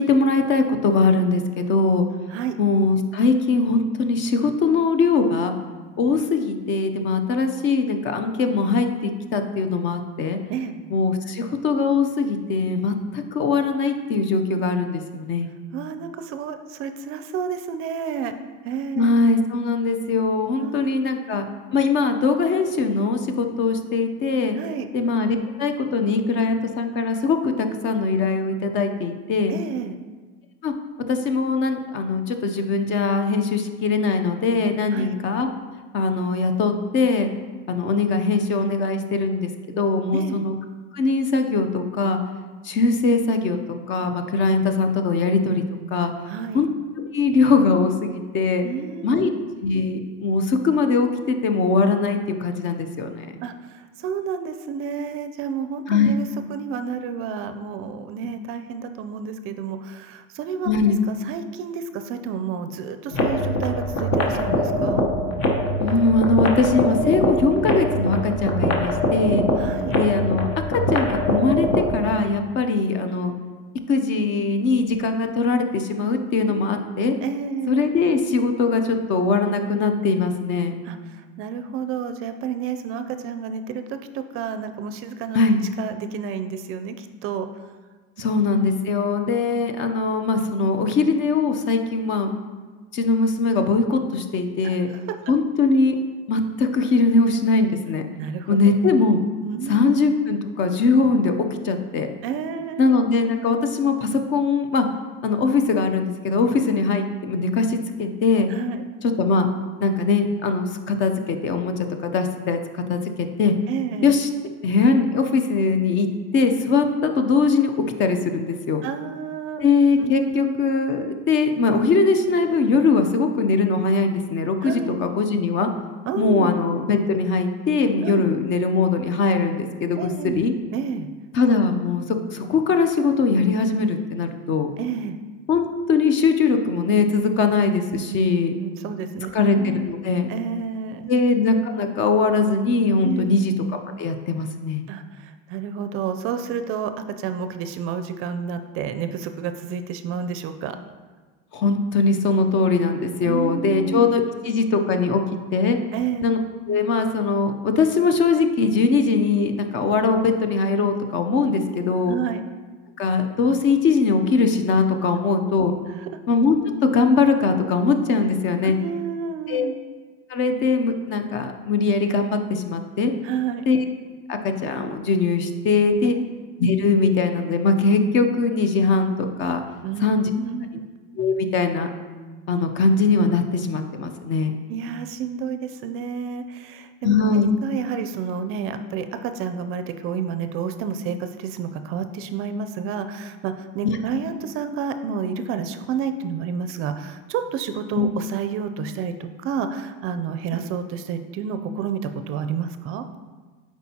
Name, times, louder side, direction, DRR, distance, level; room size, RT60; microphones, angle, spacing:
voice 1, 0.0-2.1 2.6-5.5 6.0-10.4 10.9-15.5 19.0-21.5 21.7-24.6 24.9-29.5 30.6-30.7 31.1-35.5 35.9-37.3 37.7-40.5 40.9-42.2 42.6-43.6 43.9-45.6 45.9-46.1 46.5-46.7 47.0-48.6 49.0-49.3 49.6-53.3 55.9-56.1 60.7-61.0 65.8-69.4 69.9-73.3 73.9-77.1 77.7-80.8 85.3-85.6 88.2-92.3 92.9-94.9 95.3-96.0 96.3-98.1 98.5-99.2 99.7-101.3 101.6-102.1 102.8-104.9 105.2-108.5 109.2-109.5 109.8-111.7 112.0-112.6 112.9-113.0 113.4-113.5 114.0-114.3 114.6-116.1 116.3-117.7 118.0-118.8 119.6-125.7 126.2-130.5 131.3-132.0 132.3-134.7 135.5-138.5 139.3-140.3 141.1-143.5 144.0-144.8 151.5-155.2 155.5-155.8 156.2-156.4 156.7-162.2 163.0-165.7 166.3-166.6 166.8-168.8 169.5-169.7 170.3-173.1 173.7-173.8 174.3-176.2 176.6-179.1 179.4-179.6 180.0-180.3 181.2-181.9 182.5-184.5 187.0-187.5 193.8-194.0 198.0-198.1, left 4 dB, 40° left, 7 dB, 0.6 m, -21 dB
voice 2, 15.7-18.3 18.6-19.1 20.6-21.1 24.5-24.9 29.5-30.0 34.9-35.2 40.1-40.5 46.3-46.6 48.6-49.4 53.4-65.0 69.6-69.9 76.5-77.9 80.9-85.4 85.8-87.5 94.6-94.7 95.1-95.2 98.2-98.6 99.4-99.9 102.2-103.1 108.5-108.8 113.7-114.1 118.8-119.6 120.0-120.6 124.6-125.0 126.1-126.5 128.0-128.2 130.0-130.4 130.7-131.1 134.8-135.2 137.9-138.2 138.5-139.9 140.3-141.1 143.0-143.3 144.9-150.8 153.2-154.0 155.9-156.2 162.1-162.4 166.0-166.1 168.6-169.7 173.2-173.7 179.8-180.9 184.7-203.0, right 7 dB, 50° right, 9 dB, 0.4 m, -30 dB
sound 1, 63.1-72.1, left 1 dB, 60° left, 1.0 m, -23 dB
8.2 x 4.6 x 2.8 m, 1.4 s
supercardioid pair, 135°, 29 cm